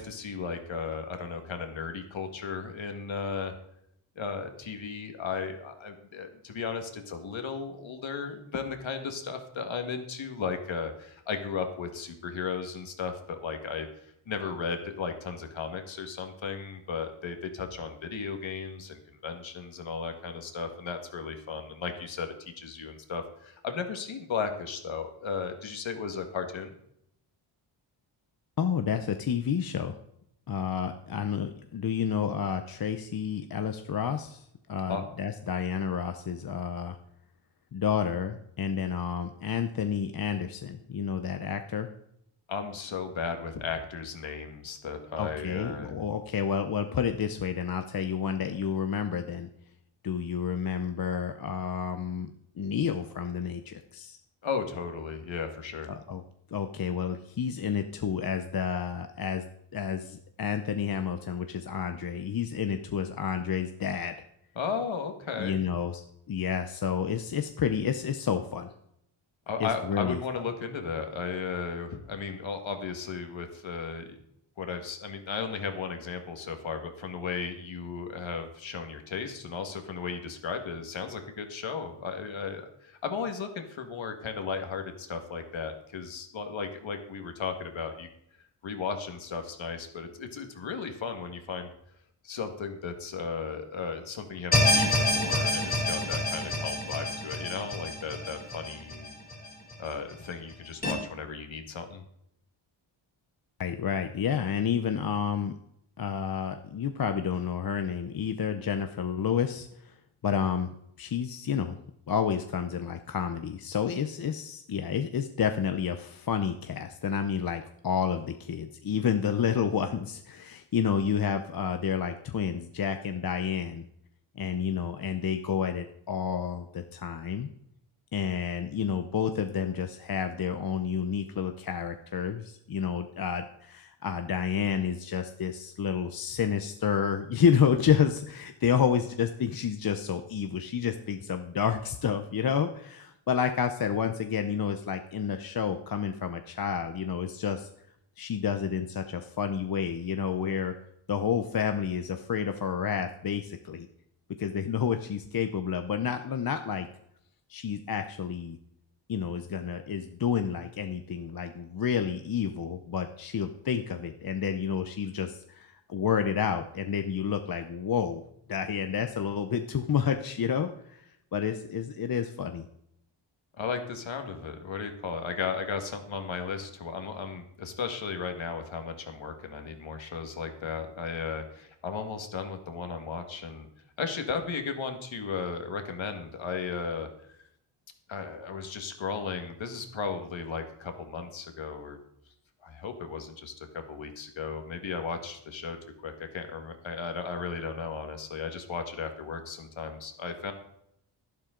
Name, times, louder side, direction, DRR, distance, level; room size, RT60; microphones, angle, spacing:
voice 1, 0.0-3.5 4.2-26.7 34.9-35.0 42.5-45.9 54.4-55.9 64.6-65.7 69.5-74.2 74.6-88.1 88.6-91.7 92.2-99.1 99.8-102.0 173.6-183.7 184.0-187.4 188.1-192.0 192.6-200.5, left 6 dB, 65° left, 6 dB, 1.8 m, -35 dB
voice 2, 28.6-29.9 30.5-37.0 37.7-41.9 45.2-49.5 50.0-52.3 52.6-54.2 55.9-56.2 56.5-59.4 59.7-64.1 65.4-68.7 69.6-70.2 103.6-105.6 106.0-109.9 110.2-110.7 111.0-111.8 112.1-123.8 124.4-127.5 128.1-147.7 148.2-150.7 151.1-153.9 154.4-156.9 157.5-158.6 159.1-168.2 168.5-172.6, left 7 dB, 45° left, 8 dB, 0.7 m, -30 dB
sound 1, 94.5-99.7 100.1-100.2 100.8-100.9, left 1 dB, 15° left, 3.0 m, -27 dB
12.0 x 11.5 x 3.8 m, 0.73 s
wide cardioid pair, 150°, 49 cm